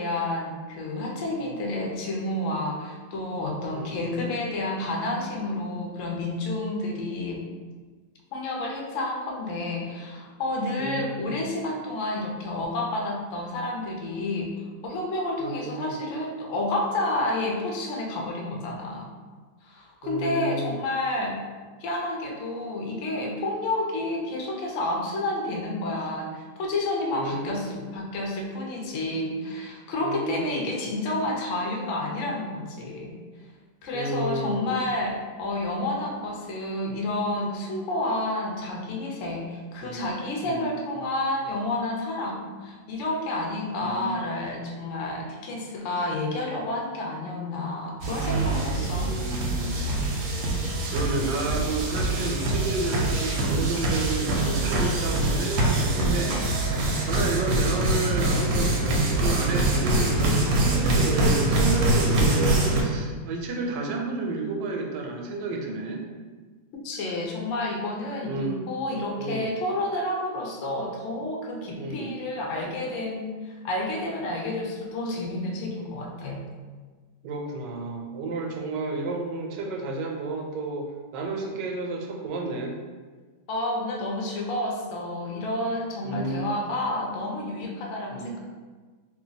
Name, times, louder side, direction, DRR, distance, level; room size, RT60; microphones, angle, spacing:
voice 1, 0.0-7.5 8.3-19.1 19.6-21.4 21.8-33.2 33.8-49.1 66.8-76.4 83.5-88.4, left 1 dB, 65° left, -1 dB, 0.8 m, -30 dB
voice 2, 3.7-4.3 10.8-11.5 15.4-15.9 20.0-20.8 27.1-27.8 30.0-30.7 33.9-34.8 39.8-40.1 40.4-40.7 43.8-44.2 48.9-49.8 50.9-66.0 68.3-68.6 69.2-69.5 71.8-72.1 77.2-82.7 86.0-86.5 88.1-88.4, right 3 dB, 85° right, 2 dB, 1.2 m, -31 dB
sound 1, 48.0-62.8, right 2 dB, 70° right, 1.0 m, -24 dB
2.7 x 2.5 x 3.9 m, 1.4 s
omnidirectional pair, 1.9 m